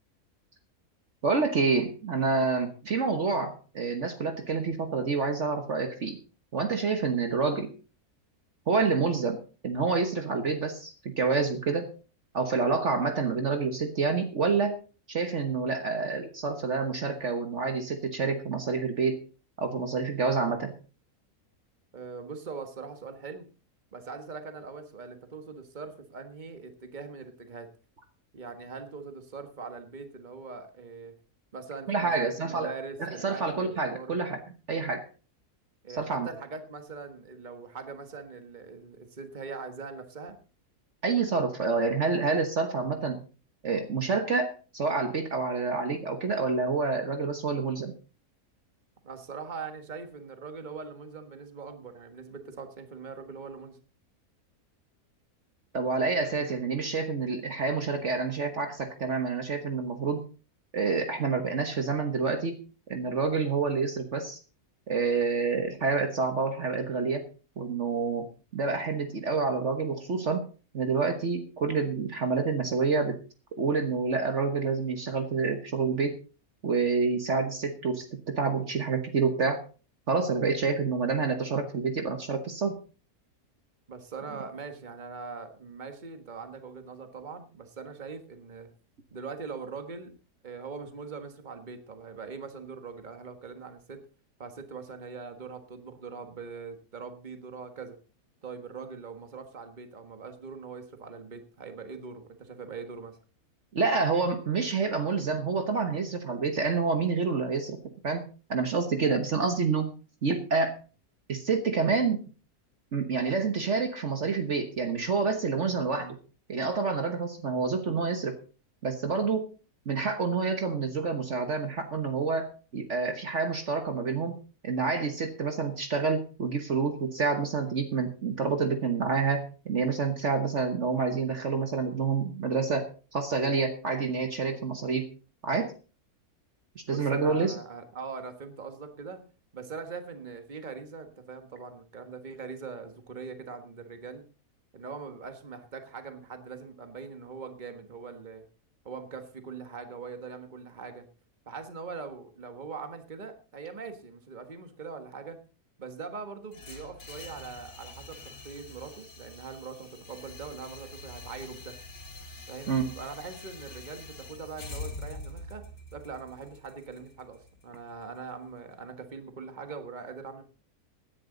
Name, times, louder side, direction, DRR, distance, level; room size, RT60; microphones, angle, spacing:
voice 1, 1.2-6.2 6.5-7.7 8.7-11.9 12.3-14.7 15.1-19.2 19.6-20.7 31.9-32.7 33.0-34.4 34.7-35.0 35.9-36.3 41.0-43.2 43.6-47.9 55.7-60.2 60.7-62.6 62.9-64.4 64.9-67.2 67.6-68.3 68.5-70.4 70.7-73.2 73.5-76.1 76.6-79.6 80.1-82.7 103.7-107.8 108.0-109.9 110.2-110.7 111.3-112.2 112.9-116.2 116.5-118.4 118.8-119.5 119.8-135.1 135.4-135.7 136.7-137.5 162.7-162.9, right 4 dB, 50° right, 6 dB, 1.5 m, -28 dB
voice 2, 21.9-23.5 23.9-27.7 28.3-31.1 31.5-34.2 35.8-40.4 49.0-53.8 83.9-88.7 89.1-90.1 90.4-94.0 94.4-98.0 98.4-103.2 136.9-139.2 139.5-144.2 144.7-148.4 148.8-151.0 151.4-155.4 155.8-161.8 162.5-165.6 165.9-170.4, right 5 dB, 30° right, 7 dB, 1.6 m, -42 dB
sound 1, 156.5-168.6, left 2 dB, 70° left, 2.9 m, -45 dB
16.5 x 10.5 x 3.9 m, 0.36 s
omnidirectional pair, 1.6 m